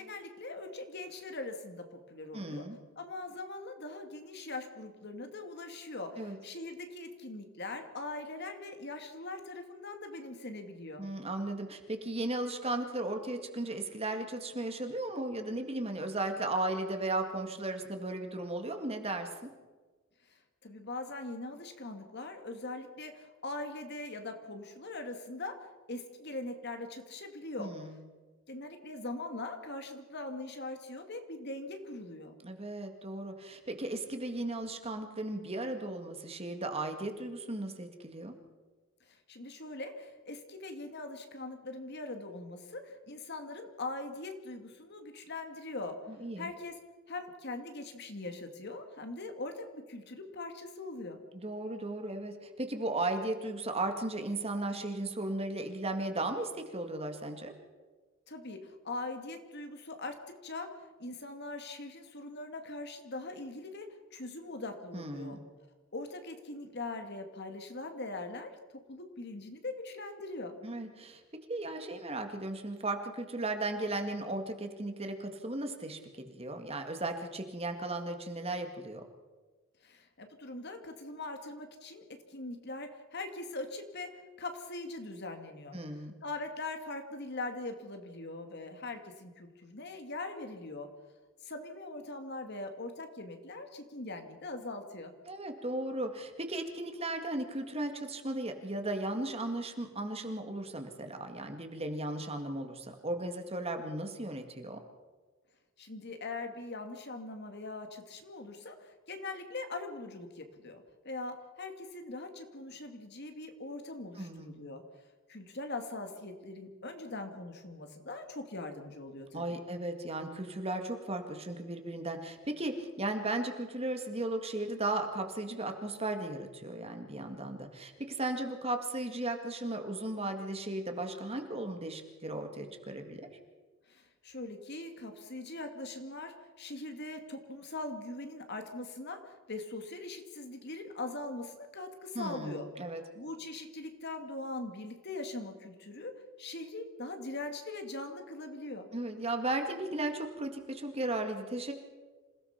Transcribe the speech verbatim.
Genellikle önce gençler arasında popüler oluyor Hımm. ama zamanla daha geniş yaş gruplarına da ulaşıyor. Evet. Şehirdeki etkinlikler, aileler ve yaşlılar tarafından da benimsenebiliyor. Hımm, anladım. Peki yeni alışkanlıklar ortaya çıkınca eskilerle çatışma yaşanıyor mu? Ya da ne bileyim, hani, özellikle ailede veya komşular arasında böyle bir durum oluyor mu? Ne dersin? Tabii bazen yeni alışkanlıklar özellikle ailede ya da komşular arasında eski geleneklerle çatışabiliyor. Hımm. Genellikle zamanla karşılıklı anlayış artıyor ve bir denge kuruluyor. Evet, doğru. Peki eski ve yeni alışkanlıkların bir arada olması şehirde aidiyet duygusunu nasıl etkiliyor? Şimdi şöyle, eski ve yeni alışkanlıkların bir arada olması insanların aidiyet duygusunu güçlendiriyor. A, iyi. Herkes hem kendi geçmişini yaşatıyor hem de ortak bir kültürün parçası oluyor. Doğru, doğru, evet. Peki bu aidiyet duygusu artınca insanlar şehrin sorunlarıyla ilgilenmeye daha mı istekli oluyorlar sence? Tabii aidiyet duygusu arttıkça insanlar şehrin sorunlarına karşı daha ilgili ve çözüm odaklı oluyor. Hımm. Ortak etkinlikler ve paylaşılan değerler topluluk bilincini de güçlendiriyor. Evet. Peki, ya, şeyi merak ediyorum şimdi, farklı kültürlerden gelenlerin ortak etkinliklere katılımı nasıl teşvik ediliyor? Yani özellikle çekingen kalanlar için neler yapılıyor? E, bu durumda katılımı artırmak için etkinlikler herkese açık ve kapsayıcı düzenleniyor. Hımm. Davetler farklı dillerde yapılabiliyor ve herkesin kültürüne yer veriliyor. Samimi ortamlar ve ortak yemekler çekingenliği de azaltıyor. Evet, doğru. Peki etkinliklerde, hani, kültürel çatışmada ya ya da yanlış anlaşım anlaşılma olursa mesela, yani birbirlerini yanlış anlama olursa organizatörler bunu nasıl yönetiyor? Şimdi eğer bir yanlış anlama veya çatışma olursa genellikle arabuluculuk yapılıyor veya herkesin rahatça konuşabileceği bir ortam Hımm. oluşturuluyor. Kültürel hassasiyetlerin önceden konuşulması da çok yardımcı oluyor Ay, tabii. evet, yani kültürler çok farklı çünkü birbirinden. Peki, yani bence kültürler arası diyalog şehirde daha kapsayıcı bir atmosfer de yaratıyor yani bir yandan da. Peki sence bu kapsayıcı yaklaşımlar uzun vadede şehirde başka hangi olumlu değişiklikleri ortaya çıkarabilir? Şöyle ki kapsayıcı yaklaşımlar şehirde toplumsal güvenin artmasına ve sosyal eşitsizliklerin azalmasına katkı sağlıyor. Hımm, evet. Bu çeşitlilikten doğan birlikte yaşama kültürü şehri daha dirençli ve canlı kılabiliyor. Evet, ya verdiğin bilgiler çok pratik ve çok yararlıydı. Teşekkür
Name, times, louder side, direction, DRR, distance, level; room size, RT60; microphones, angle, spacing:
voice 1, 0.0-2.6 3.0-11.1 20.3-27.7 28.5-32.3 39.1-46.0 46.4-46.7 47.1-51.2 58.3-60.2 60.4-65.4 65.9-70.6 79.8-85.8 86.2-90.9 91.4-95.1 105.8-114.8 115.3-119.6 133.9-142.7 143.1-148.9, left 2 dB, 55° left, 6 dB, 2.2 m, -41 dB
voice 2, 2.3-2.8 6.2-6.4 11.0-19.3 27.6-28.0 32.4-38.3 46.1-46.5 51.3-57.5 64.9-65.4 70.6-71.2 71.5-79.0 85.7-86.2 95.3-104.8 114.2-114.5 119.3-133.3 142.1-143.0 148.9-151.7, right 2 dB, 30° right, 5 dB, 2.1 m, -36 dB
27.0 x 17.0 x 5.9 m, 1.3 s
head